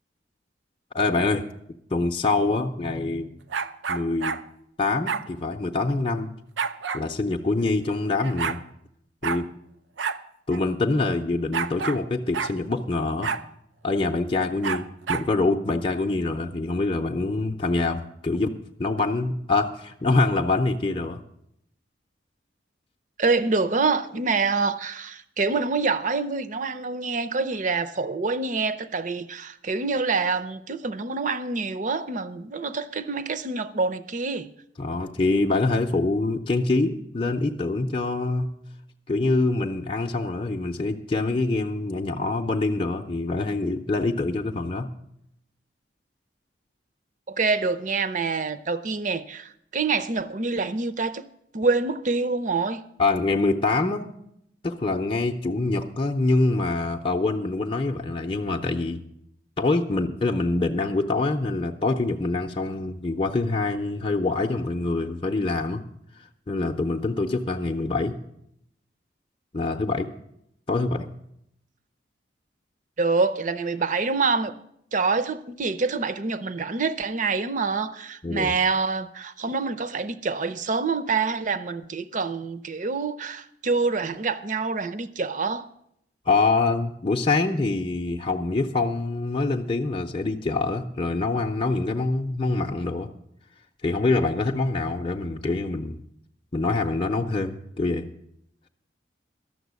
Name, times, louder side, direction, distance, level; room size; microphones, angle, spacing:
voice 1, 0.9-1.4 1.9-3.3 3.9-4.3 4.8-6.3 6.9-8.6 9.2-9.4 10.5-13.3 13.8-18.5 18.8-21.2 34.8-38.5 39.1-44.9 53.0-54.0 54.6-59.0 59.6-65.8 66.5-68.2 69.5-70.1 70.7-71.1 78.2-78.5 86.3-93.1 93.8-96.0 96.5-98.1, left 3 dB, 30° left, 0.6 m, -25 dB
sound 1, 3.5-4.4 5.1-5.3 6.6-7.0 7.9-8.0 8.2-8.6 9.2-9.4 10.0-10.2 10.5-10.6 11.5-12.0 12.3-12.5 13.2-13.4 14.6-15.3, right 6 dB, 85° right, 0.6 m, -28 dB
voice 2, 23.2-34.5 47.3-51.2 51.5-52.8 73.0-74.6 74.9-85.7, right 4 dB, 45° right, 0.6 m, -26 dB
12.5 x 6.9 x 8.1 m
head